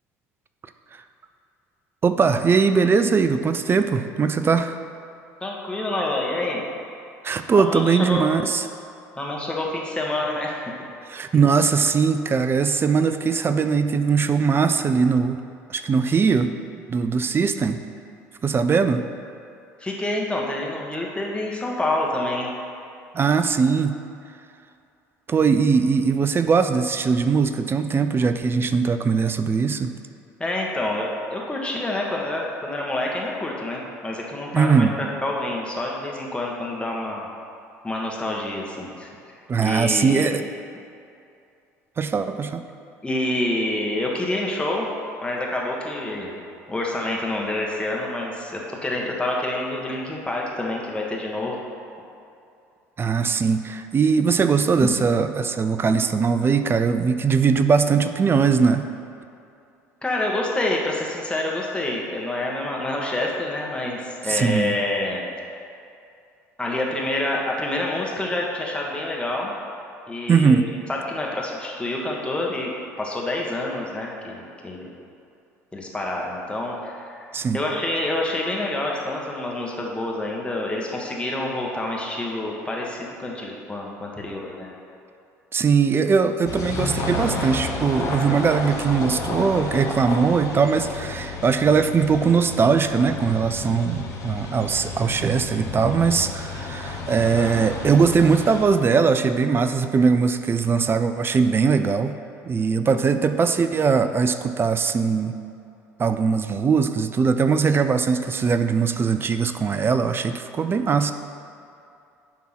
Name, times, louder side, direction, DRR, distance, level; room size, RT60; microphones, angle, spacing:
voice 1, 2.0-4.8 7.2-8.6 11.1-15.4 15.7-16.5 16.9-17.8 18.4-19.0 23.1-24.0 25.3-29.9 34.5-34.9 39.5-40.4 42.0-42.6 53.0-58.9 64.3-64.7 70.3-70.6 77.3-77.6 85.5-102.1 102.4-105.3 106.0-111.1, right 5 dB, 30° right, 9 dB, 0.5 m, -20 dB
voice 2, 5.4-6.6 7.5-8.2 9.2-10.6 19.8-22.5 30.4-37.3 37.8-39.1 39.6-40.4 43.0-44.9 45.2-46.3 46.7-51.6 54.8-54.9 60.0-65.3 66.6-69.5 70.1-70.6 70.9-72.7 73.0-74.9 75.7-77.3 77.5-84.7, left 1 dB, 15° left, -2 dB, 1.6 m, -27 dB
sound 1, 86.5-98.6, left 2 dB, 45° left, 1.3 m, -31 dB
10.0 x 3.7 x 5.9 m, 2.6 s
hypercardioid pair, 65°, 8 cm